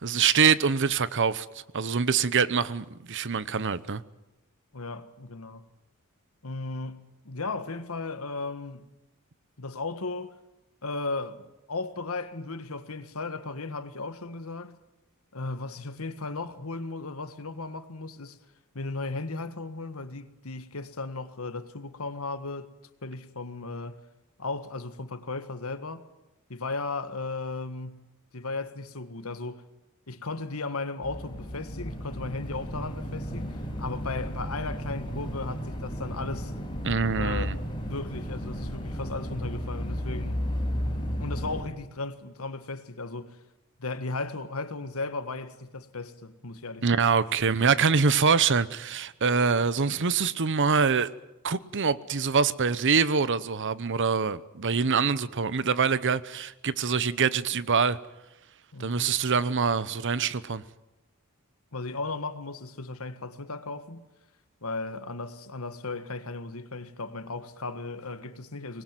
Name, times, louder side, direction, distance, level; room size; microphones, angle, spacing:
voice 1, 0.0-4.0 36.8-37.5 46.8-51.1 51.4-58.0 58.8-60.6, right 5 dB, 55° right, 0.9 m, -25 dB
voice 2, 4.7-5.6 6.4-8.9 9.6-10.3 10.8-14.8 15.3-18.4 18.7-22.7 23.0-24.0 24.4-26.0 26.5-28.0 28.3-29.7 30.1-36.5 37.2-40.4 41.2-43.4 43.8-47.2 58.7-59.1 61.7-64.1 64.6-68.8, left 3 dB, 70° left, 1.6 m, -36 dB
sound 1, 31.0-41.6, equal, 20° left, 5.8 m, -33 dB
24.0 x 20.5 x 9.2 m
head